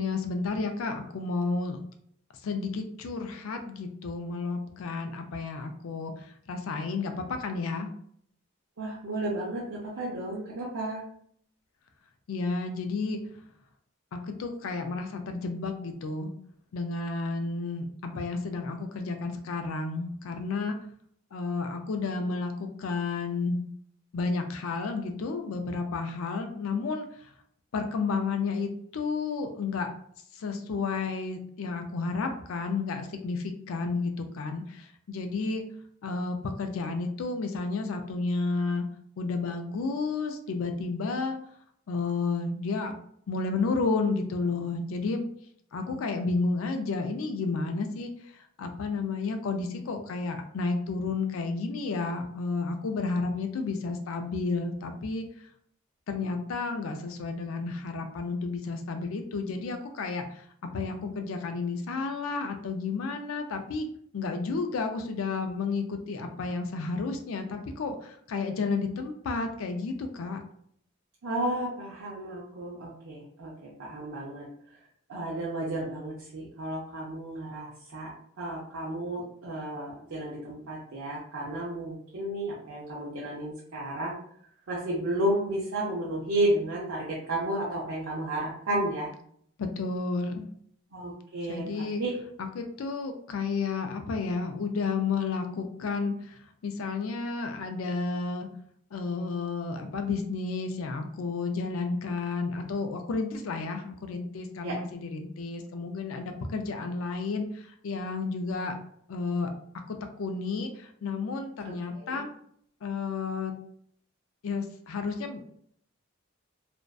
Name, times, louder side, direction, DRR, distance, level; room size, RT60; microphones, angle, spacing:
voice 1, 0.0-1.8 2.4-7.9 12.3-13.2 14.1-16.3 16.7-20.7 21.3-23.6 24.1-27.0 27.7-29.9 30.4-35.6 36.0-38.9 39.2-41.4 41.9-42.9 43.3-45.3 45.7-48.1 48.6-55.2 56.1-60.4 60.7-63.9 64.1-70.4 89.6-90.5 91.5-92.0 92.4-98.5 98.9-108.7 109.1-109.5 109.9-112.3 112.8-113.5 114.4-115.4, left 4 dB, 80° left, 6 dB, 0.4 m, -31 dB
voice 2, 8.8-11.0 71.2-73.5 73.8-74.5 75.1-78.1 78.4-84.1 84.7-89.1 90.9-92.1 104.6-104.8 111.6-112.2, right 1 dB, 85° right, -5 dB, 0.6 m, -32 dB
2.5 x 2.1 x 2.3 m, 0.65 s
head